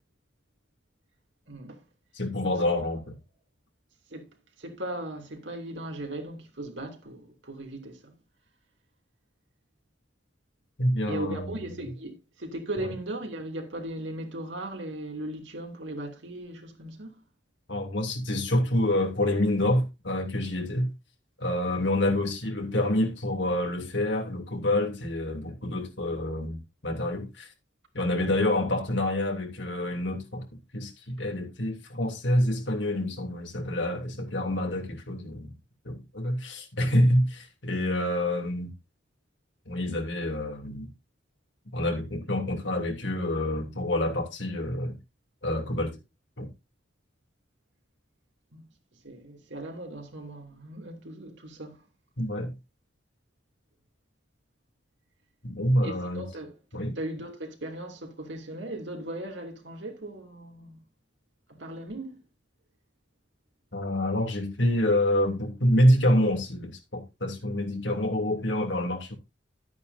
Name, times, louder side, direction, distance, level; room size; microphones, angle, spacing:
voice 1, 1.5-1.8 2.4-2.5 4.1-4.2 4.6-8.1 11.1-17.2 48.5-48.6 49.0-51.8 55.8-56.5 57.0-60.8 61.5-62.2, right 1 dB, 90° right, 2.8 m, -38 dB
voice 2, 2.1-3.2 10.8-11.7 17.7-20.9 21.4-27.5 27.9-30.5 30.7-35.5 35.8-38.7 39.7-40.9 41.7-45.0 45.4-46.0 46.4-46.5 52.2-52.5 55.4-56.3 56.7-57.0 63.7-69.1, left 1 dB, 85° left, 3.0 m, -27 dB
12.0 x 9.4 x 2.7 m
head